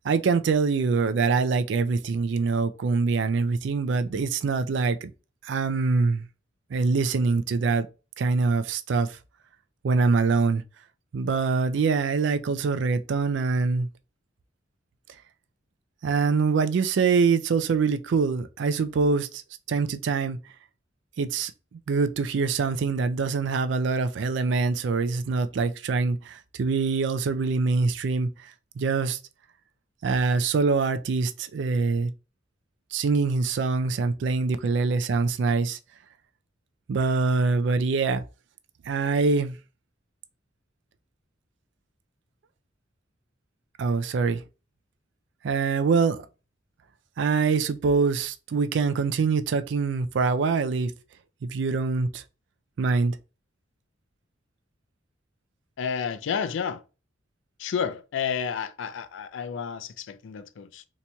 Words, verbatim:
I can tell you that I like everything, you know, cumbia and everything, but it's not like I'm uh, listening to that kind of stuff when I'm alone. But yeah, I like also reggaeton, and and what you say, it's also really cool. I suppose time to time it's good to hear something that doesn't have a lot of elements, or is not like trying to be also really mainstream. Just a solo artist uh, singing his songs and playing the ukulele sounds nice. But but yeah, I oh sorry. Uh, well, I suppose we can continue talking for a while if if you don't mind. Uh, yeah, yeah, sure. Uh, I, I, I I was expecting that coach.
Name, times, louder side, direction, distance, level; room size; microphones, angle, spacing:
voice 1, 0.0-5.1 5.4-6.2 6.7-7.9 8.2-9.2 9.8-10.6 11.1-13.9 16.0-19.4 19.7-20.4 21.2-21.5 21.9-29.2 30.0-32.1 32.9-35.8 36.9-38.2 38.9-39.6 43.8-44.4 45.4-46.3 47.2-50.9 51.4-52.2 52.8-53.2, right 4 dB, 65° right, 0.3 m, -24 dB
voice 2, 55.8-56.8 57.6-60.8, left 7 dB, 80° left, 0.4 m, -31 dB
4.1 x 2.9 x 2.2 m
head